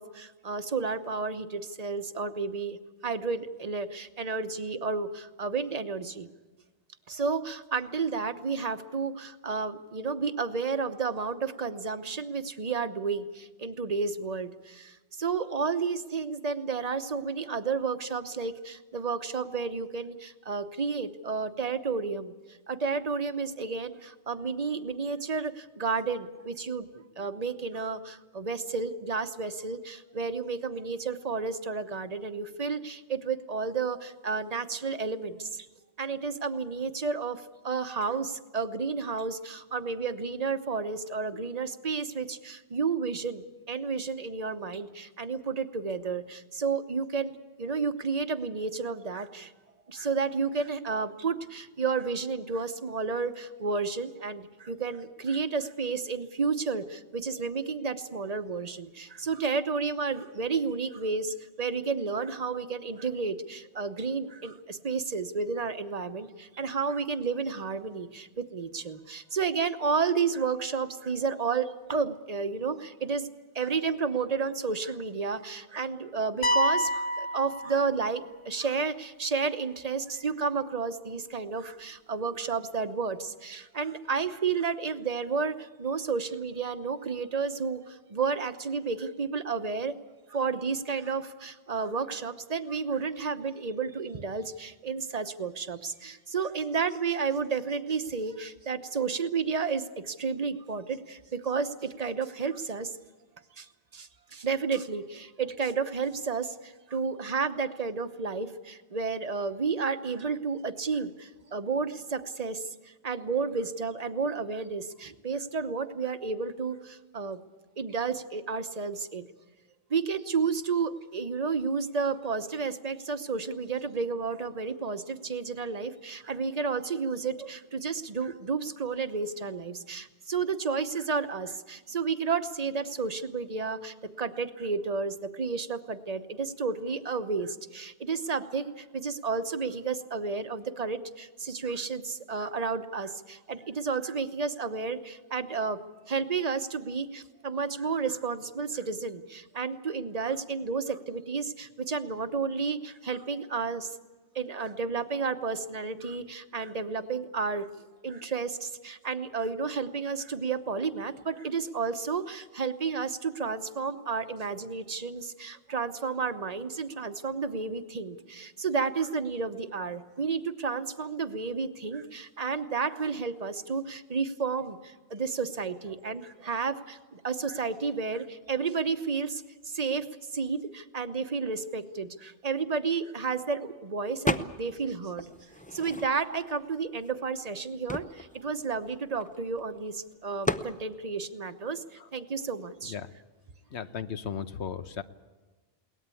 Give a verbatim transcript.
uh, solar power heated cells, or maybe hydro ele- energy, or uh, wind energy. So until that, we have to uh, you know be aware of the amount of consumption which we are doing in today's world. So all these things, then there are so many other workshops, like the workshop where you can uh, create a territorium. A territorium is again a mini miniature garden which you uh, make in a, a vessel, glass vessel, where you make a miniature forest or a garden, and you fill it with all the uh, natural elements, and it is a miniature of a house, a greenhouse, or maybe a greener forest or a greener space which you vision envision in your mind, and you put it together. So you can, you know you create a miniature of that, so that you can uh, put your vision into a smaller version, and you can create a space in future which is mimicking that smaller version. So territorium are very unique ways where we can learn how we can integrate uh, green in spaces within our environment, and how we can live in harmony with nature. So again, all these workshops, these are all uh, you know it is every time promoted on social media, and uh, because of the like share shared interests, you come across these kind of uh, workshops that words. And I feel that if there were no social media and no creators who were actually making people aware for these kind of uh, workshops, then we wouldn't have been able to indulge in such workshops. So in that way, I would definitely say that social media is extremely important, because it kind of helps us. Definitely, it kind of helps us to have that kind of life where uh, we are able to achieve uh, more success and more wisdom and more awareness based on what we are able to uh, indulge i- ourselves in. We can choose to, you know use the positive aspects of social media to bring about a very positive change in our life, and we can also use it to just do doom scroll and waste our lives. So the choice is on us. So we cannot say that social media, the content creators, the creation of content, it is totally a waste. It is something which is also making us aware of the current situations uh, around us, and it is also making us aware, and uh, helping us to be a much more responsible citizen, and to indulge in those activities which are not only helping us in uh, developing our personality and developing our interests, and uh, you know helping us to be a polymath, but it is also helping us to transform our imaginations, transform our minds, and transform the way we think. So that is the need of the hour. We need to transform the way we think, and that will help us to reform this society and have a society where everybody feels safe, seen, and they feel respected. Everybody has their voice and they feel heard. So, with that, I come to the end of our session here. It was lovely to talk to you on these uh, content creation matters. Thank you so much. Yeah. Yeah. Thank you so much for sharing.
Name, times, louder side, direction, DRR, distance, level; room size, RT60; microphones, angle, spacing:
voice 1, 0.0-2.8 3.0-6.3 7.1-22.3 22.7-35.7 36.0-49.5 49.9-73.3 73.5-89.9 90.3-102.9 103.6-103.7 103.9-117.4 117.8-119.3 119.9-145.8 146.1-153.9 154.3-180.1 180.3-185.3 185.7-191.8 192.1-192.9, right 5 dB, 40° right, 10 dB, 1.0 m, -31 dB
sound 1, 76.4-78.3, equal, 50° left, 1.1 m, -28 dB
sound 2, 184.3-184.8 185.2-186.4 187.1-187.2 187.4-189.6 190.4-190.7, left 1 dB, 10° left, 0.4 m, -33 dB
voice 2, 193.7-195.0, left 7 dB, 80° left, 11 dB, 1.2 m, -36 dB
22.5 x 18.5 x 8.4 m, 1.2 s
omnidirectional pair, 1.1 m